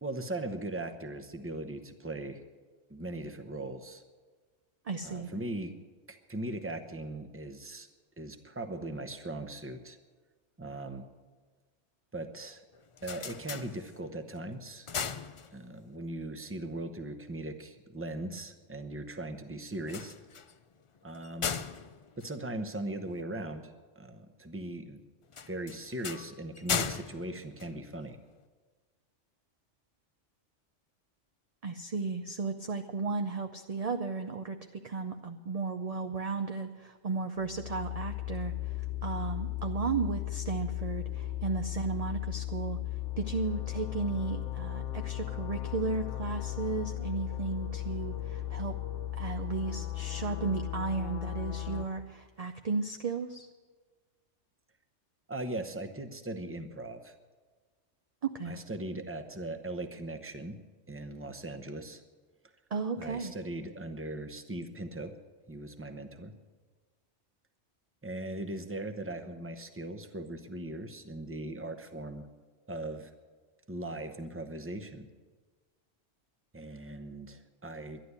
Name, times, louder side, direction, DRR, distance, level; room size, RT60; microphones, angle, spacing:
voice 1, 0.0-2.4 2.9-4.0 5.0-5.7 6.1-7.9 8.2-10.0 10.6-11.0 12.1-12.6 13.0-14.9 15.5-20.1 21.0-21.5 22.2-25.0 25.5-28.2 55.3-57.1 58.4-60.6 60.9-62.0 63.0-65.1 65.5-66.3 68.0-72.3 72.7-73.1 73.7-75.1 76.5-78.0, right 1 dB, 10° right, 8 dB, 0.8 m, -39 dB
voice 2, 4.9-5.3 31.6-42.8 43.2-48.7 49.1-53.5 58.2-58.6 62.7-63.3, right 4 dB, 45° right, 6 dB, 0.6 m, -34 dB
sound 1, 12.7-14.3 14.6-16.0 19.7-23.2 25.3-28.3, left 6 dB, 50° left, 0.4 m, -38 dB
sound 2, 37.4-51.8, left 14 dB, 80° left, 1.0 m, -36 dB
11.5 x 11.0 x 8.2 m, 1.4 s
omnidirectional pair, 1.2 m